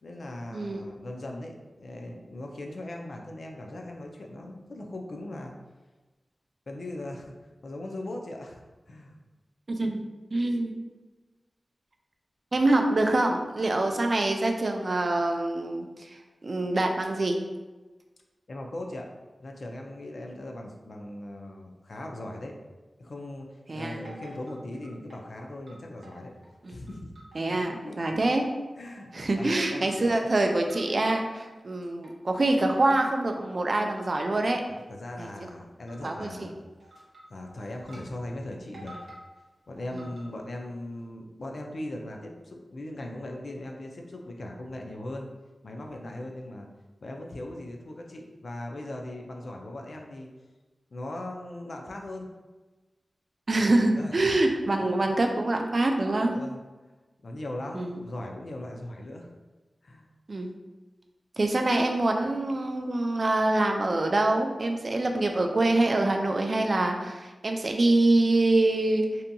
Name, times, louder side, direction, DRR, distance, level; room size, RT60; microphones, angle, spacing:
voice 1, 0.0-5.5 6.7-7.4 7.6-9.2 18.5-19.1 19.4-22.6 23.0-26.3 26.7-27.1 27.8-28.3 28.8-30.2 34.7-36.6 37.3-38.9 39.7-45.3 45.6-46.7 47.0-50.3 50.9-52.3 53.9-54.4 54.8-55.0 56.2-56.6 57.2-59.3 59.8-60.1, left 1 dB, 70° left, 1 dB, 0.4 m, -39 dB
voice 2, 9.7-10.0 10.3-10.7 12.5-15.8 16.1-17.4 23.7-24.0 26.6-26.8 27.4-28.4 29.1-34.6 35.2-35.3 36.0-36.5 53.5-56.4 57.7-58.0 60.3-60.5 61.4-69.2, right 2 dB, 55° right, 3 dB, 0.3 m, -25 dB
sound 1, 24.0-25.3 25.7-26.5 26.9-28.5 28.8-29.2 29.6-30.3 30.7-31.5 31.8-33.4 33.9-34.5 34.8-35.1 35.9-36.2 36.8-38.0 38.3-38.4 38.7-39.3 39.8-40.4, right 1 dB, 75° right, 0.7 m, -50 dB
2.7 x 2.5 x 2.2 m, 1.2 s
wide cardioid pair, 80°, 0 cm